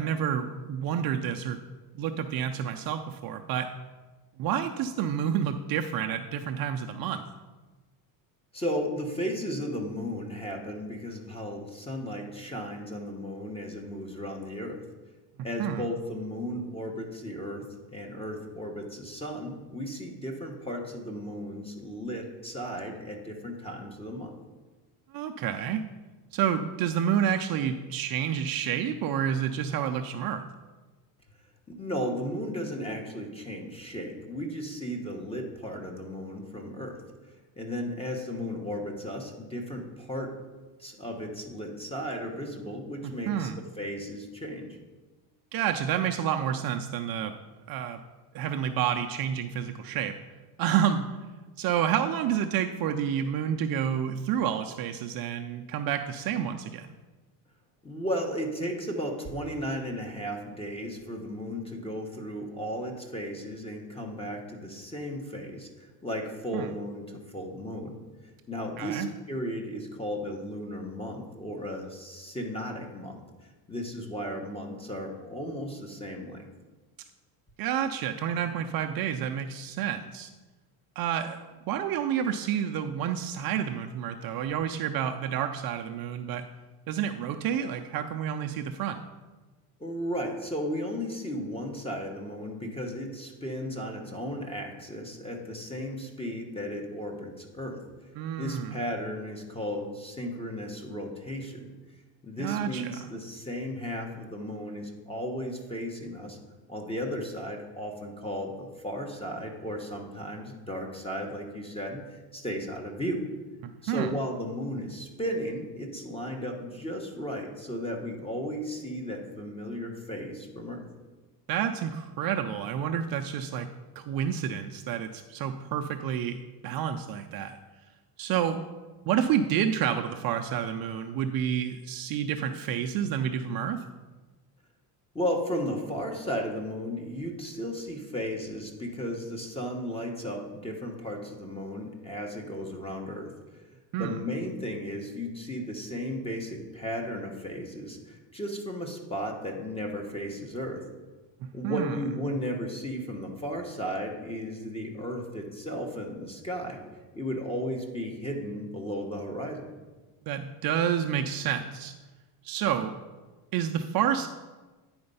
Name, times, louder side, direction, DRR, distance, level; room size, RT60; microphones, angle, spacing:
voice 1, 0.0-1.6 2.0-3.7 4.4-7.2 15.6-15.8 25.1-25.8 26.3-30.4 43.0-43.6 45.5-47.3 47.7-48.0 48.3-50.1 50.6-51.1 51.6-56.9 66.5-66.7 68.8-69.1 77.6-80.3 81.0-86.4 86.9-89.0 98.2-98.7 102.4-103.1 113.6-114.1 121.5-123.7 124.0-126.4 126.6-127.6 128.2-128.6 129.0-133.8 143.9-144.2 151.4-152.0 160.3-161.9 162.4-162.9 163.5-164.3, right 9 dB, 50° right, 5 dB, 0.5 m, -29 dB
voice 2, 8.5-14.8 15.4-17.6 17.9-24.3 31.8-37.0 37.6-40.3 40.8-44.8 57.8-68.0 68.5-73.2 73.7-76.5 89.8-97.8 98.4-101.7 102.2-106.4 106.7-113.2 113.8-120.9 135.1-143.3 144.0-150.8 151.5-156.8 157.1-159.7, equal, 10° left, 3 dB, 1.1 m, -35 dB
9.6 x 4.4 x 5.4 m, 1.3 s
cardioid pair, 130°, 48 cm